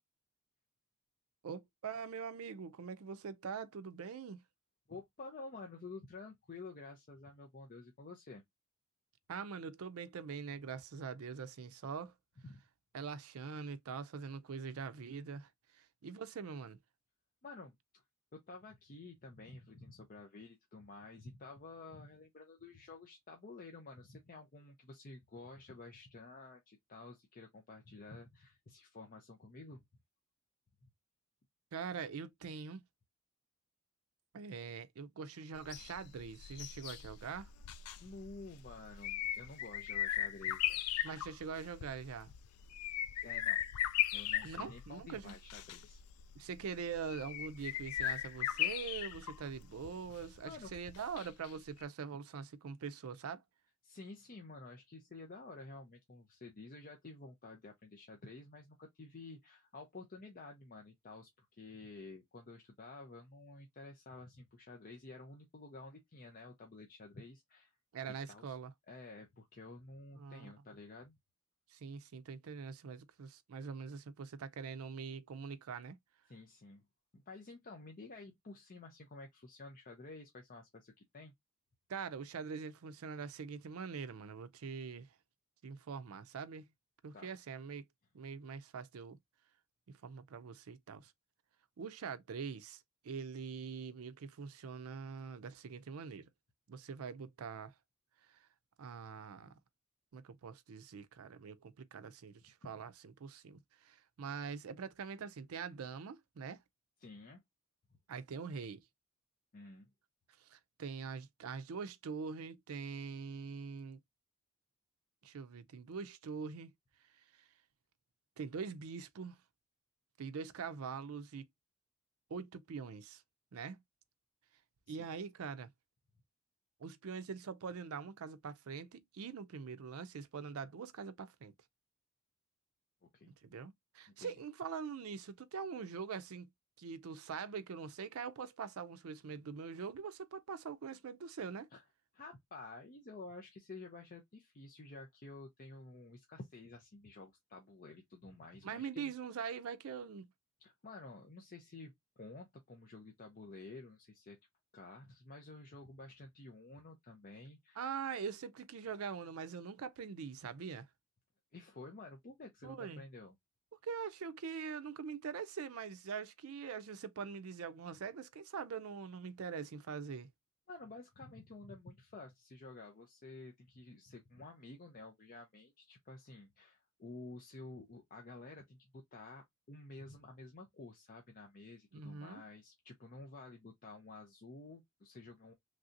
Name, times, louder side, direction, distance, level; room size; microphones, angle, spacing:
voice 1, 1.4-4.4 9.3-12.1 12.9-16.8 31.7-32.8 34.3-37.5 41.0-42.3 44.4-45.4 46.3-53.4 67.9-68.7 70.2-70.5 71.7-76.0 81.9-85.1 85.6-86.7 87.0-87.8 88.1-89.2 89.9-91.1 91.8-96.3 96.7-97.7 98.3-98.4 98.8-99.6 100.1-106.6 108.1-108.8 110.4-114.0 115.2-116.7 118.4-119.4 120.2-121.4 122.3-123.2 123.5-123.8 124.9-125.7 126.8-131.5 133.2-136.5 136.8-141.7 148.6-150.3 157.8-160.9 162.6-163.0 163.8-170.3 181.9-182.4, right 6 dB, 75° right, 0.4 m, -43 dB
voice 2, 4.9-8.4 12.4-12.6 17.4-18.0 18.5-29.8 38.0-40.8 43.2-43.8 44.1-46.0 50.4-50.7 53.8-67.7 68.1-68.6 68.9-71.2 76.3-76.8 77.1-81.3 87.1-87.3 102.6-102.7 107.0-107.4 109.5-109.9 124.9-125.1 133.0-133.3 134.2-134.3 141.7-141.8 142.1-149.1 150.6-154.4 154.7-157.9 161.5-163.3 170.7-185.5, left 3 dB, 40° left, 0.6 m, -51 dB
sound 1, 35.6-51.5 51.8-51.9, left 12 dB, 85° left, 0.3 m, -38 dB
3.2 x 2.6 x 2.4 m
head